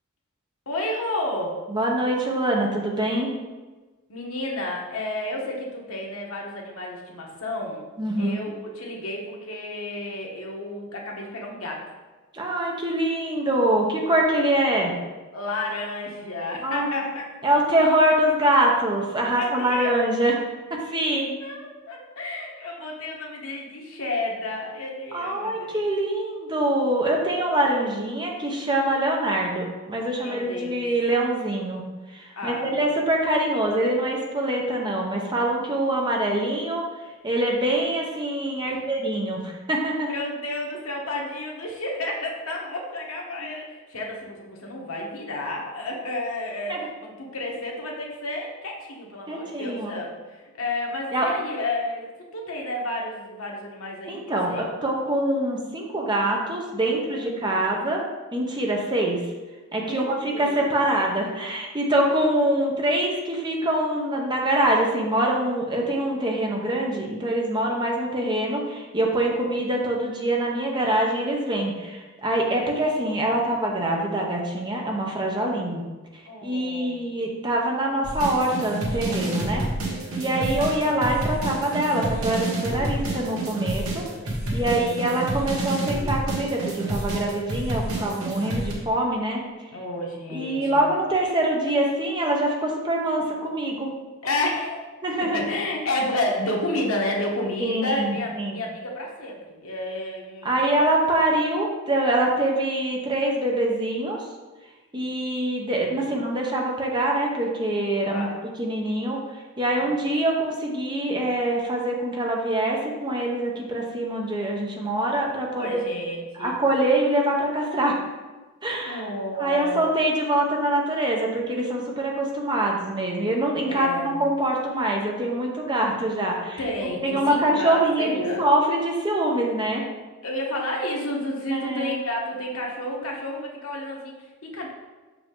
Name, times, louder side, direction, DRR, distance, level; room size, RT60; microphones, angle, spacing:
voice 1, 0.7-1.5 4.1-7.8 8.2-11.8 15.3-17.2 19.3-20.0 21.0-25.8 27.0-27.1 30.2-30.9 32.4-32.8 38.7-38.8 39.9-54.7 56.8-57.7 59.8-60.7 69.1-69.6 75.3-75.7 76.3-77.2 80.2-80.5 84.4-85.2 89.7-90.9 94.2-94.8 95.2-100.7 108.0-108.5 109.7-110.0 115.4-116.5 118.9-119.8 123.7-124.1 126.6-128.5 130.2-134.7, left 1 dB, 80° left, -1 dB, 1.3 m, -31 dB
voice 2, 1.7-3.3 8.0-8.4 12.3-14.9 16.6-16.9 17.4-20.3 20.7-21.4 25.1-31.8 32.1-36.8 37.2-40.1 46.7-46.8 49.3-49.9 51.1-51.3 54.1-58.0 58.3-59.2 59.7-75.8 76.1-79.6 80.2-89.4 90.3-93.9 95.0-95.4 97.6-98.6 100.4-104.2 104.9-108.3 108.6-109.2 109.6-115.8 116.4-118.0 118.6-119.0 119.4-126.6 127.0-129.8 131.5-132.0, right 1 dB, 20° right, -1 dB, 0.9 m, -24 dB
sound 1, 78.0-88.7, right 1 dB, 90° right, 1.6 m, -29 dB
6.2 x 5.0 x 3.8 m, 1.2 s
head